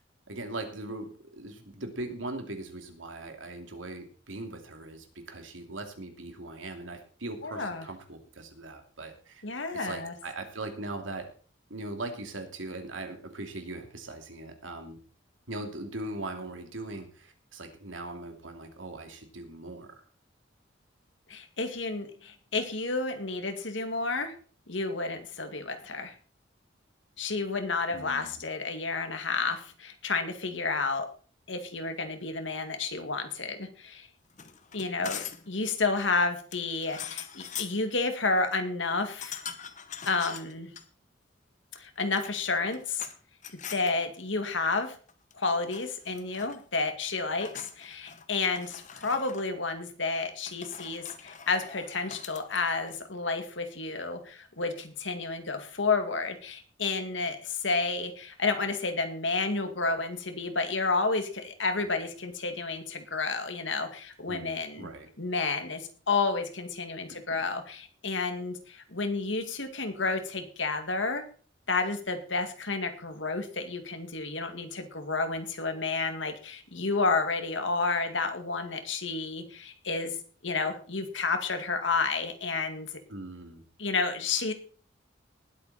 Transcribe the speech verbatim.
Again, like the the big one of the biggest reasons why I, I enjoy being with her is because she lets me be who I am, and I feel personally Yeah. comfortable because of that. But it's like Yes. I, I feel like now that you know, like you said too, and I appreciate you emphasizing it. Um, you know, d- doing what I'm already doing, it's like now I'm at a point like, oh, I should do more. If you if you needed to do more, you wouldn't still be with her. She would not have Mm, lasted a year and a half trying to figure out if you were gonna be the man that she wanted. You know, you still have the y you gave her enough, um, enough assurance that you have qualities in you that she likes, and probably ones that she sees as potential as life with you would continue and go forward in, say, I don't want to say the man you'll grow into be, but you're always everybody's continuing to grow, you know, mm, women, right. men, it's always continuing to grow. And when you two can grow together, that is the best kind of growth that you can do. You don't need to grow into a man, like you already are that one that she is, you know, you've captured her eye, and Mm, you know, she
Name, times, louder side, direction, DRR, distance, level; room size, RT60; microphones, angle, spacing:
voice 1, 0.3-9.4 9.7-11.3 11.7-15.0 15.5-20.0 27.9-28.4 64.3-65.1 67.1-67.4 83.1-83.6, right 2 dB, 90° right, 5 dB, 2.9 m, -40 dB
voice 2, 7.4-7.9 9.4-10.1 21.3-24.3 24.7-26.1 27.2-31.1 31.5-34.1 34.7-39.4 40.1-40.7 41.7-43.1 43.7-44.9 45.4-64.9 65.2-71.2 71.7-80.2 80.4-82.9 83.8-84.5, left 3 dB, 75° left, 7 dB, 2.2 m, -31 dB
sound 1, 34.3-35.5 36.5-37.8 39.2-40.8 42.0-43.2 43.4-43.9 45.1-45.4 45.7-46.6 47.4-48.3 48.6-49.5 50.5-53.0, left 8 dB, 40° left, 1.1 m, -43 dB
19.5 x 8.4 x 4.3 m, 0.41 s
head